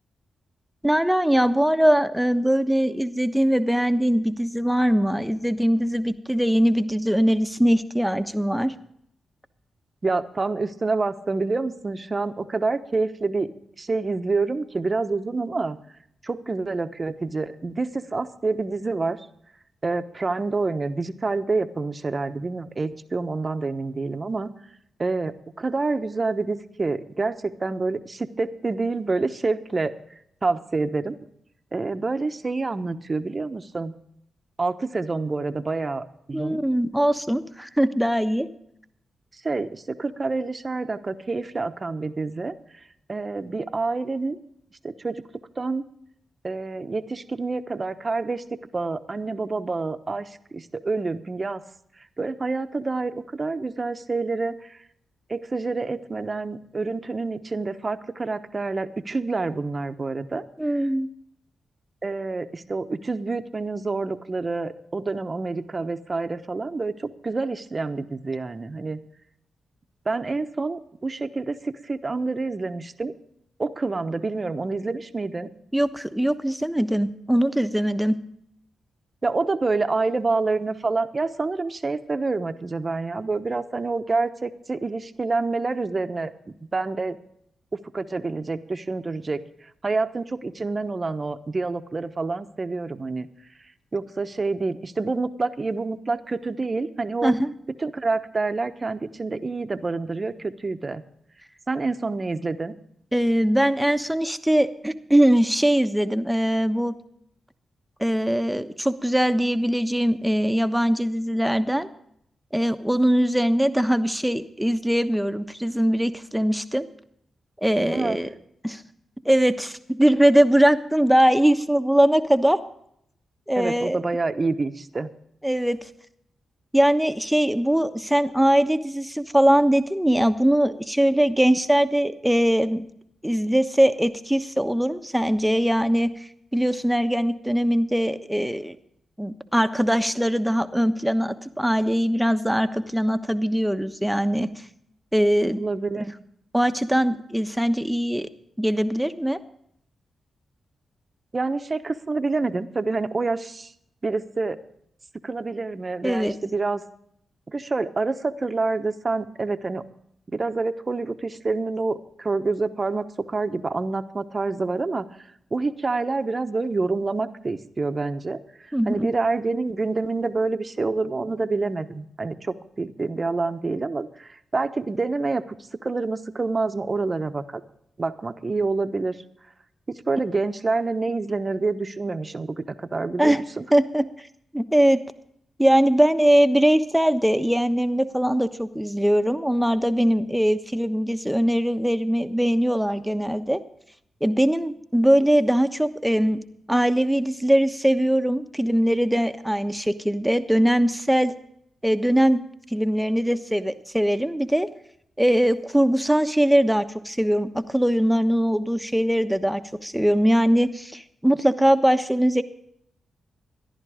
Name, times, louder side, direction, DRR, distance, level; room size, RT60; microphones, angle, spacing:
voice 1, 0.8-8.7 36.3-38.5 60.6-61.1 75.7-78.2 97.2-97.5 103.1-106.9 108.0-111.9 112.5-116.9 117.6-118.3 118.6-118.8 119.2-122.6 123.5-124.0 125.4-125.8 126.7-132.8 133.2-136.1 136.5-138.7 139.2-144.5 145.1-145.6 146.0-146.1 146.5-148.3 148.6-149.4 156.0-156.3 168.7-169.1 183.2-183.4 183.7-184.0 184.5-185.0 185.6-193.6 194.2-196.4 196.7-201.3 201.8-202.4 202.7-204.7 205.2-212.4, equal, 5° right, 9 dB, 1.2 m, -21 dB
voice 2, 10.0-13.5 13.8-15.8 16.2-19.2 19.8-24.5 25.0-29.9 30.4-31.1 31.7-34.0 34.6-36.6 39.4-42.5 43.1-44.4 44.8-45.2 45.6-45.8 46.4-51.6 52.2-54.8 55.3-60.4 62.0-69.0 70.1-73.1 73.6-75.5 79.2-87.2 87.7-89.4 89.8-93.3 93.9-97.3 97.8-101.0 101.7-102.7 117.9-118.2 123.6-125.1 145.6-146.2 151.3-153.7 154.0-154.6 155.2-156.8 157.5-159.8 160.3-165.0 165.5-175.6 175.8-177.6 178.0-179.1 179.9-183.6, right 3 dB, 40° right, 10 dB, 1.0 m, -27 dB
14.0 x 11.0 x 5.0 m, 0.71 s
supercardioid pair, 45°, 0 cm